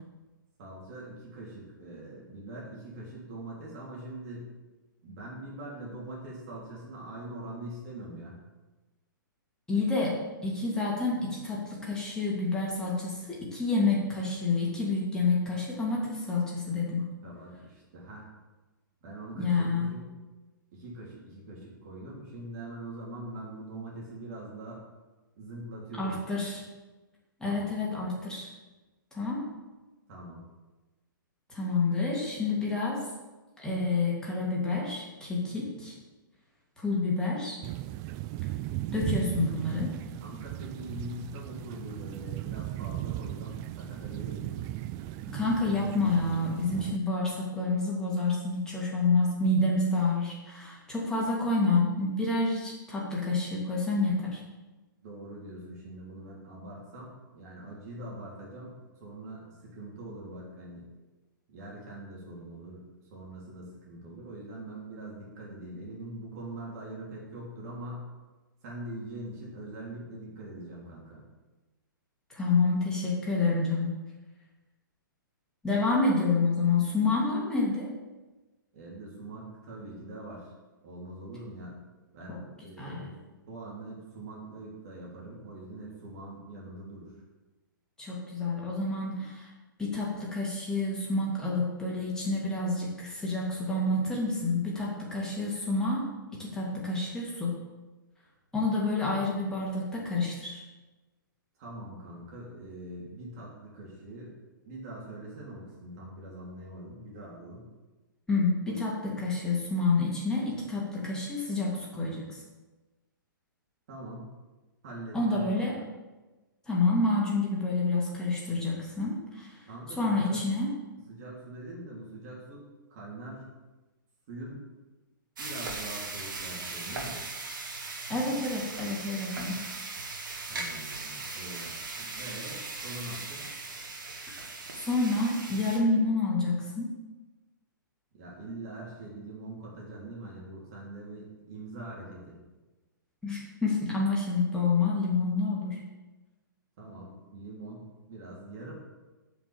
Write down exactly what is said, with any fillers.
Salça iki kaşık, e, biber iki kaşık, domates. Ama şimdi ben biberle domates salçasını aynı oranda istemiyorum ya. İyi de iki zaten iki tatlı kaşığı biber salçası, iki yemek kaşığı, iki büyük yemek kaşığı domates salçası dedin. Ya bak işte, ha, ben onu Ya kaçırmışım. İki kaşık iki kaşık koydum. Şimdi hemen o zaman ben bu domatesi biraz daha zınklatıyorum. arttır. Evet evet arttır. Tamam. Tamam. Tamamdır. Şimdi biraz eee, karabiber, kekik, pul biber döküyorsun bunları. Kanka peki limiti de bu e, biraz pahalı. O yüzden mutlaka deneyelim. Kanka yapma ya. Bizim şimdi bağırsaklarımızı bozarsın. Hiç hoş olmaz. Midemiz de ağrır. Çok fazla koyma. Birer tatlı kaşığı koysan yeter. Doğru diyorsun, şimdi bunu ben abartsam yani acıyı da abartacağım. Sonra sıkıntı olur bak, hani yerken de sorun olur. Sonrası da sıkıntı olur. O yüzden ben biraz dikkat edeyim. Elimin bu konularda ayarı pek yoktur ama sen de yiyeceğin için özellikle dikkat edeceğim kanka. Tamam teşekkür ederim canım. Devam ediyorum o zaman. Suman var mı evde? Evde sumak tabii ki de var. Olmaz olur mu ya? Ben Çok e, güzel. soğanı hep sumakla da yaparım. O yüzden hep sumağım yanında durur. Çok güzel. O zaman bir tatlı kaşığı sumak alıp böyle içine birazcık sıcak su damlatır mısın? Bir tatlı kaşığı suma, iki tatlı kaşığı su. Onu da böyle ayrı bir bardakta karıştır. Tamam kanka. E, bir tatlı kaşığı, bir daha söylesene o kısmını, tam biraz anlayamadım. Bir daha alalım. Hı, bir tatlı kaşığı sumağın içine iki tatlı kaşığı sıcak su koyacaksın. Tamam. Onu da Hallettim onu. böyle tamam macun gibi böyle biraz karıştıracaksın. Kanka Sonra sıcak içine sıcak su dedin de bu sıcak su kaynar suyun biraz daha soğuk versiyonu değil mi? evet evet evet öyle kanka. Tamam. Öyle yaptık. Ee, sonra ne yapacağız? Sonra yarım limon alacaksın. Ya illa her şeye bir limon katacaksın değil mi? Hani bu sende bir imza hareketi. Ama şimdi dolma limonlu olur. Tamam. Limon biraz, yarım.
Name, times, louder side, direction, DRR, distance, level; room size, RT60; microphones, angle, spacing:
voice 1, 0.6-4.5 5.0-8.4 17.2-18.3 19.0-20.1 20.7-24.8 25.3-26.2 27.4-27.7 30.1-30.4 40.2-44.6 55.0-58.7 59.0-60.8 61.5-68.1 68.6-71.2 78.7-80.5 80.8-81.7 82.1-83.2 83.5-87.1 101.6-104.4 104.6-107.6 113.9-114.3 114.8-115.6 119.7-120.4 121.1-122.6 122.9-123.5 124.3-124.6 125.4-127.2 130.5-133.4 138.2-142.3 146.8-148.7, right 1 dB, 50° right, -4 dB, 3.2 m, -43 dB
voice 2, 9.7-17.0 19.3-19.9 26.0-26.6 27.4-28.5 29.1-29.4 31.5-33.0 33.6-35.9 36.8-37.6 38.9-39.9 45.3-54.4 72.3-73.9 75.6-77.9 82.3-82.4 82.8-83.0 88.0-89.5 89.8-96.1 96.4-97.5 98.5-100.6 108.3-112.4 115.1-115.7 116.7-119.5 120.0-120.7 128.1-129.6 134.3-134.4 134.8-136.9 143.2-145.8, left 3 dB, 5° left, -4 dB, 2.8 m, -28 dB
sound 1, 37.6-47.0, right 15 dB, 30° right, 0.4 m, -36 dB
sound 2, 125.4-135.8, right 3 dB, 70° right, 1.9 m, -39 dB
7.3 x 5.4 x 7.3 m, 1.2 s
hypercardioid pair, 120°, 11 cm